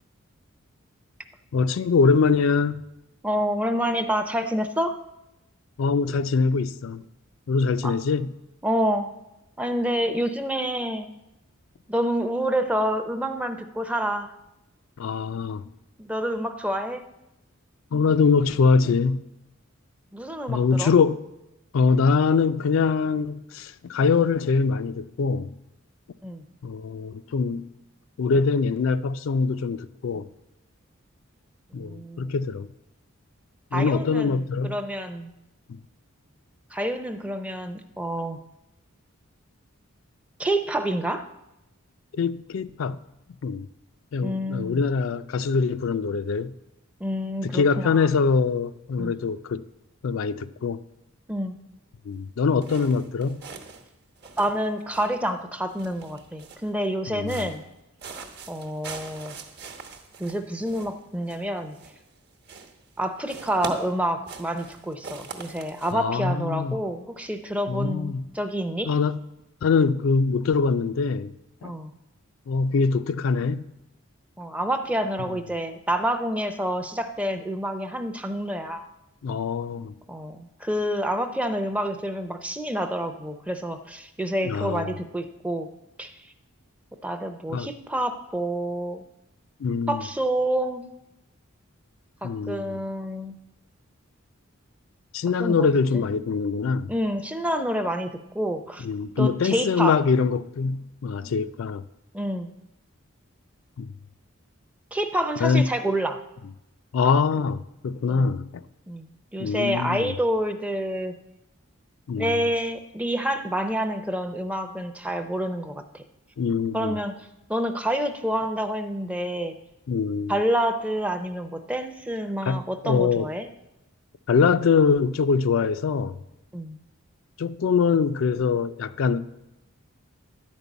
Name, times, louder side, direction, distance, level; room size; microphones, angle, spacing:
voice 1, 1.5-2.8 5.8-7.0 7.5-8.3 15.0-15.7 17.9-19.3 20.5-21.2 21.7-25.6 26.6-27.7 28.2-30.3 31.7-32.7 33.7-34.8 35.7-35.8 42.1-43.0 43.4-43.7 44.1-46.5 47.4-49.6 50.0-50.8 52.1-53.4 57.1-57.5 65.9-66.8 67.7-68.3 68.8-69.2 69.6-71.3 71.6-71.7 72.5-73.7 79.2-79.9 84.4-84.9 87.5-87.7 89.6-90.0 92.2-92.8 95.1-96.9 98.8-101.8 103.8-103.9 105.4-105.7 106.9-108.6 109.4-110.1 112.1-112.4 116.4-117.0 119.9-120.4 122.5-123.3 124.3-126.2 127.4-129.3, left 5 dB, 65° left, 0.4 m, -23 dB
voice 2, 3.2-5.0 7.8-7.9 8.6-9.1 9.6-11.1 11.9-14.3 16.0-17.0 20.1-20.9 26.2-26.5 31.7-32.4 33.7-35.3 36.7-38.4 40.4-41.3 44.2-44.8 47.0-48.1 49.0-49.1 51.3-51.5 54.4-57.6 58.5-59.4 60.2-61.8 63.0-68.9 71.6-71.9 74.4-78.9 80.1-85.7 86.0-86.2 87.0-89.0 89.9-90.8 92.2-93.4 95.4-95.7 95.9-96.1 96.9-98.9 99.2-100.0 102.1-102.5 104.9-106.2 108.1-108.4 108.9-111.1 112.2-116.0 116.7-119.6 120.3-123.5 126.5-126.8, equal, 5° right, 0.5 m, -28 dB
sound 1, 52.6-53.9 54.2-55.3 55.7-56.8 57.2-57.7 58.0-62.2 62.4-63.0 63.3-65.9, right 4 dB, 50° right, 1.0 m, -42 dB
10.5 x 5.3 x 8.1 m
head